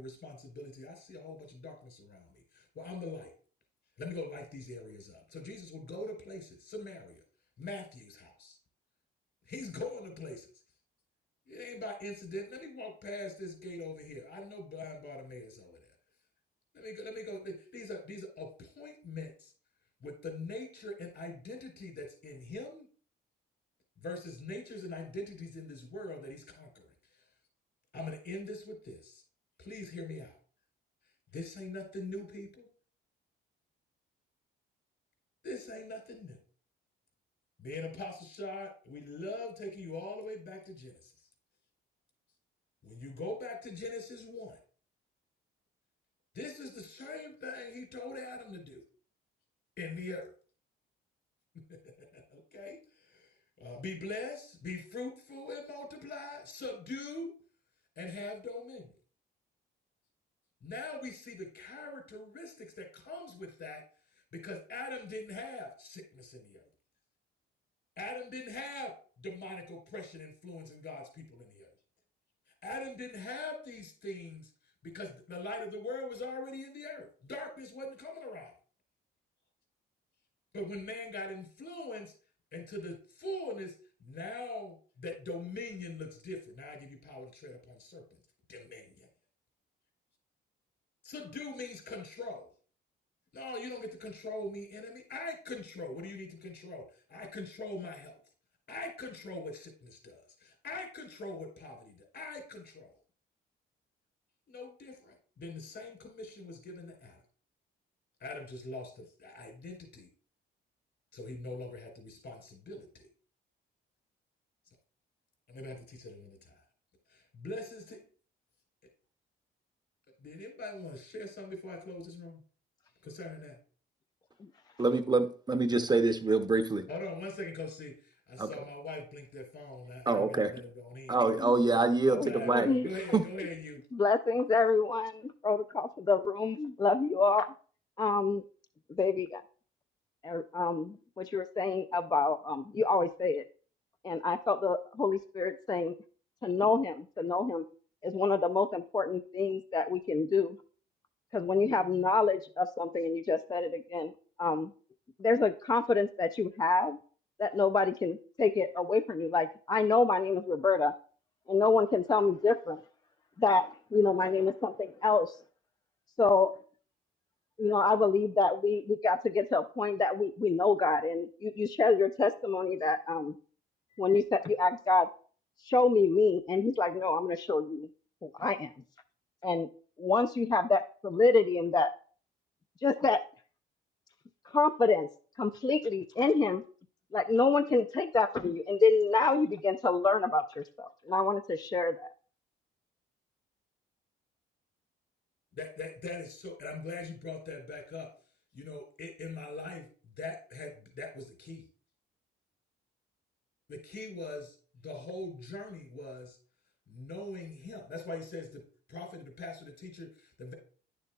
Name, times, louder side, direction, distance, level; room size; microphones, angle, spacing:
voice 1, 0.0-3.3 4.0-7.2 7.6-8.6 9.5-10.5 11.5-15.9 16.7-19.5 20.0-22.9 24.0-26.9 27.9-29.2 29.6-30.3 31.3-32.7 35.4-36.4 37.6-41.1 42.8-44.6 46.3-48.8 49.8-50.3 51.7-57.3 58.0-58.9 60.6-63.8 64.3-66.6 68.0-68.9 69.2-71.7 72.6-74.5 74.8-78.5 80.5-82.1 82.5-83.7 84.0-88.0 88.5-89.1 91.0-92.5 93.3-98.1 98.7-103.0 104.5-107.2 108.2-110.1 111.1-113.1 115.5-116.6 117.1-118.0 120.2-122.4 123.0-123.6 126.9-131.2 132.0-133.8 195.5-198.1 198.5-201.6 203.7-204.5 204.8-206.4 206.9-210.5, left 2 dB, 60° left, 3.7 m, -43 dB
voice 2, 124.8-126.9 128.4-128.5 130.1-130.5 131.1-132.7 133.1-133.2, right 3 dB, 20° right, 0.6 m, -26 dB
voice 3, 132.1-132.9 133.9-137.5 138.0-138.4 138.9-139.4 140.2-143.4 144.0-145.9 146.4-147.6 148.0-150.6 151.3-154.1 154.4-154.7 155.2-157.0 157.4-160.9 161.5-162.8 163.4-165.4 166.2-166.5 167.6-173.3 174.0-175.1 175.6-177.9 178.2-178.7 179.4-179.7 180.0-181.9 182.8-183.2 184.5-185.1 185.4-186.6 187.1-192.1, left 4 dB, 20° left, 0.3 m, -27 dB
10.0 x 6.7 x 2.3 m
cardioid pair, 90°, 20 cm